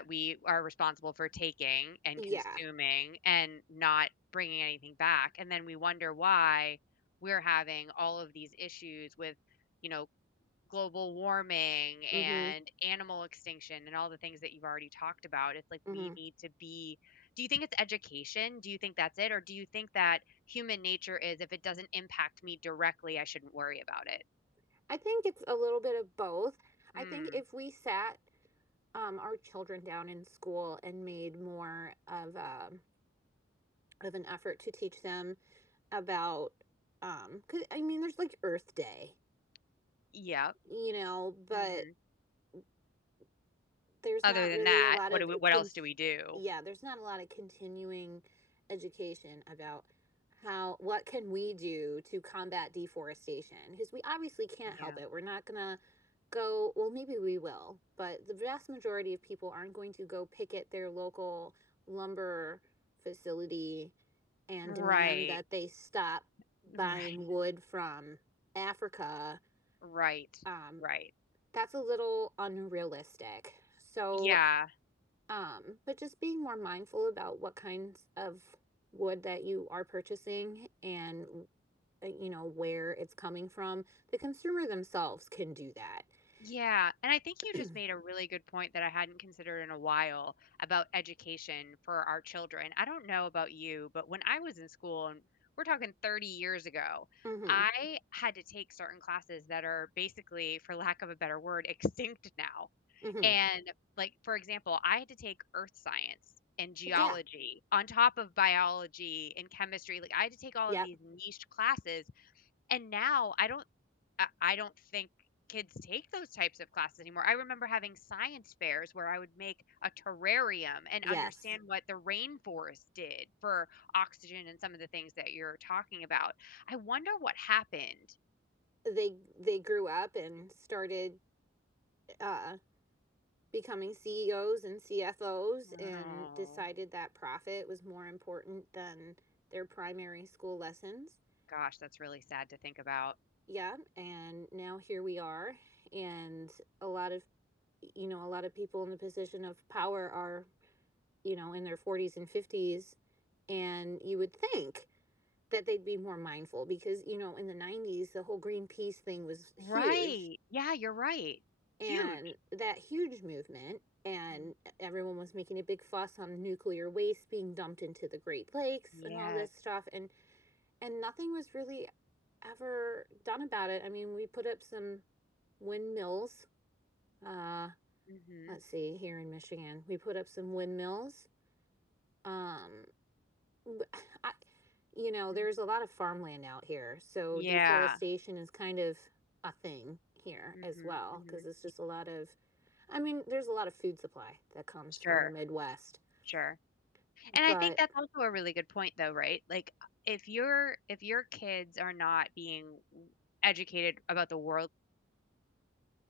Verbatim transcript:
we are responsible for taking and Yeah. consuming and not bringing anything back. And then we wonder why we're having all of these issues with, you know, global warming Mhm. and animal extinction and all the things that you've already talked about. It's like we Mhm. need to be. Do you think it's education? Do you think that's it? Or do you think that human nature is if it doesn't impact me directly, I shouldn't worry about it? I think it's a little bit of both. I think Mm, if we sat um, our children down in school and made more of a of an effort to teach them about, um, 'cause, I mean, there's like Earth Day, yeah. you know, but hmm there's Other not than really a that, lot what do of we, what con- else do we do? yeah, there's not a lot of continuing education about how what can we do to combat deforestation, because we obviously can't help Yeah. it. We're not gonna go, well, maybe we will, but the vast majority of people aren't going to go picket their local lumber facility and demand Right. that they stop Right. buying wood from Africa. Right. um Right. that's a little unrealistic. So Yeah. um, but just being more mindful about what kinds of wood that you are purchasing, and uh, you know, where it's coming from. The consumer themselves can do that. Yeah, and I think you just made a really good point that I hadn't considered in a while about education for our children. I don't know about you, but when I was in school, and we're talking thirty years ago, Mhm. I had to take certain classes that are basically, for lack of a better word, extinct now. Mhm. And like, for example, I had to take earth science and Yeah. geology on top of biology and chemistry. Like, I had to take all of Yep. these niche classes, and now I don't I I don't think kids take those types of classes anymore. I remember having science fairs where I would make a terrarium and Yes. understand what the rainforest did for oxygen and some of the things that you're talking about. I wonder what happened. They they grew up and started uh becoming C E Os and C F Os, and Oh, decided that profit was more important than their primary school lessons. gosh, that's really sad to think about. Yeah, and now here we are, and a lot of, you know, a lot of people in the position of power are, you know, in their forties and fifties, and you would think that they'd be more mindful, because, you know, in the nineties the whole Greenpeace thing was huge, Right. Yeah, you're right. and Huge. that huge movement, Mm, and everyone was making a big fuss on nuclear waste being dumped into the Great Lakes and all this Yes. stuff, and and nothing was really ever done about it. I mean, we put up some windmills. Uh, Mhm. let's see, here in Michigan, we put up some windmills. Um, w- I, you know, Mm. there's a lot of farmland out here, so Yeah. deforestation is kind of a thing here as Mhm. well, Mhm. because it's just a lot of, I mean, there's a lot of food supply that comes from the Sure. Midwest, Sure. And I think but that's also a really good point though, right? Like if your if your kids are not being w- educated about the world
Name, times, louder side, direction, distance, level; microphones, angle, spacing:
voice 1, 0.0-2.2 2.6-6.8 7.2-9.3 9.8-10.1 10.7-16.3 16.6-17.0 17.4-20.2 20.5-24.2 27.0-27.3 40.1-40.5 41.7-41.9 44.2-46.4 54.8-55.0 64.6-65.4 66.7-67.1 69.8-70.3 70.8-71.1 74.1-74.7 86.4-90.3 90.6-95.2 95.6-97.0 97.5-102.7 103.2-103.6 104.0-106.1 106.6-110.9 111.2-112.0 112.7-113.6 114.2-115.1 115.5-119.5 119.8-128.0 135.9-136.6 141.5-143.1 159.6-161.4 161.9-162.2 169.0-169.5 178.1-178.6 187.3-188.0 190.5-191.4 194.9-195.3 196.3-196.6 197.2-199.6 200.1-203.1 203.4-204.7, left 8 dB, 50° left, 0.5 m, -34 dB
voice 2, 2.2-2.6 12.1-12.5 15.9-16.2 24.9-26.6 26.9-28.2 28.9-32.8 34.0-35.6 35.9-36.5 37.0-39.1 40.7-41.8 42.5-42.6 44.0-45.7 46.3-48.2 48.7-49.8 50.4-55.8 56.3-61.5 61.9-62.6 63.1-63.9 64.5-66.2 66.6-68.2 68.5-69.4 70.5-70.8 71.5-73.6 73.9-74.4 75.3-78.6 78.9-81.5 82.0-86.0 86.4-86.6 87.5-87.8 97.2-97.7 103.0-103.3 106.9-107.2 110.7-110.9 121.0-121.3 128.8-131.2 132.2-132.6 133.5-139.1 139.5-141.1 143.5-147.2 147.8-150.5 151.2-152.9 153.5-154.8 155.5-160.2 161.8-170.1 170.8-171.9 172.4-175.0 175.6-176.4 177.2-177.7 178.5-181.2 182.2-182.9 183.7-184.4 185.0-189.1 189.4-190.0 190.2-192.3 192.9-195.9 197.5-197.8, right 1 dB, 15° right, 3.6 m, -39 dB
head